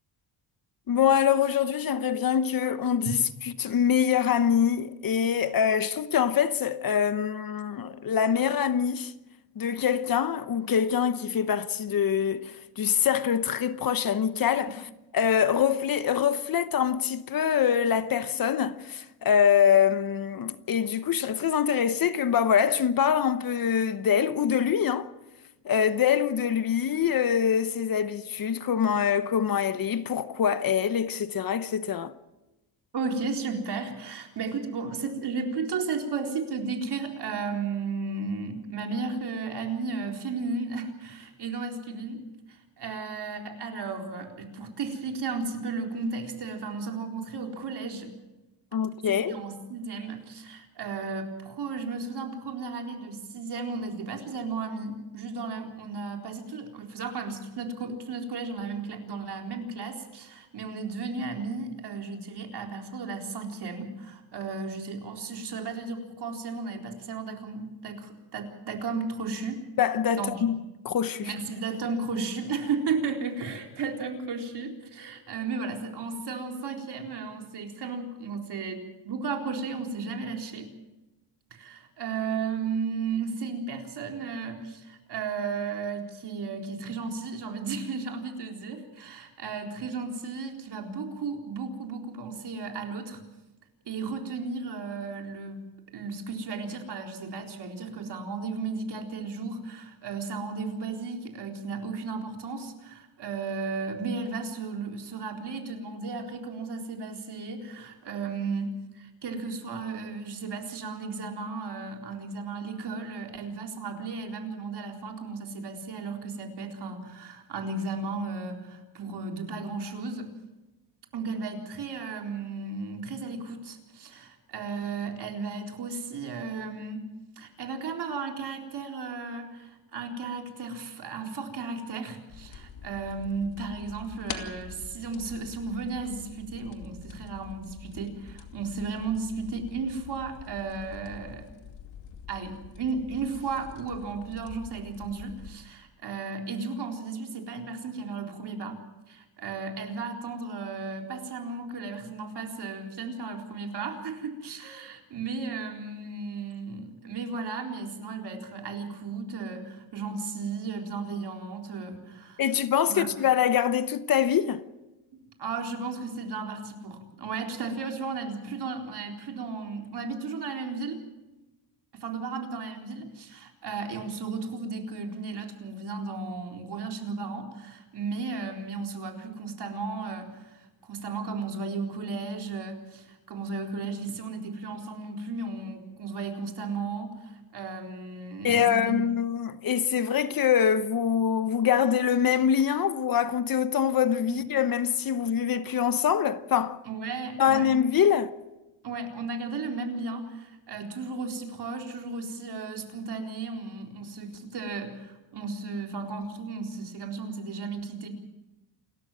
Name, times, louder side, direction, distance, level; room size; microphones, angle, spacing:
voice 1, 0.9-9.1 9.6-14.8 15.1-25.1 25.6-32.1 48.7-49.4 69.8-71.3 162.4-164.6 188.4-196.8 197.4-198.3, left 8 dB, 50° left, 1.0 m, -24 dB
voice 2, 32.9-42.2 42.5-48.1 49.1-69.6 70.2-70.5 71.2-80.7 81.5-93.2 93.9-95.7 95.9-120.3 121.1-127.1 127.4-141.4 142.3-148.8 149.1-162.4 162.9-163.1 165.1-171.0 171.9-189.0 194.3-194.4 196.9-197.7 198.8-208.1, right 4 dB, 60° right, 4.1 m, -34 dB
sound 1, 132.3-145.6, left 7 dB, 70° left, 2.7 m, -45 dB
28.5 x 13.5 x 7.4 m
cardioid pair, 115°, 46 cm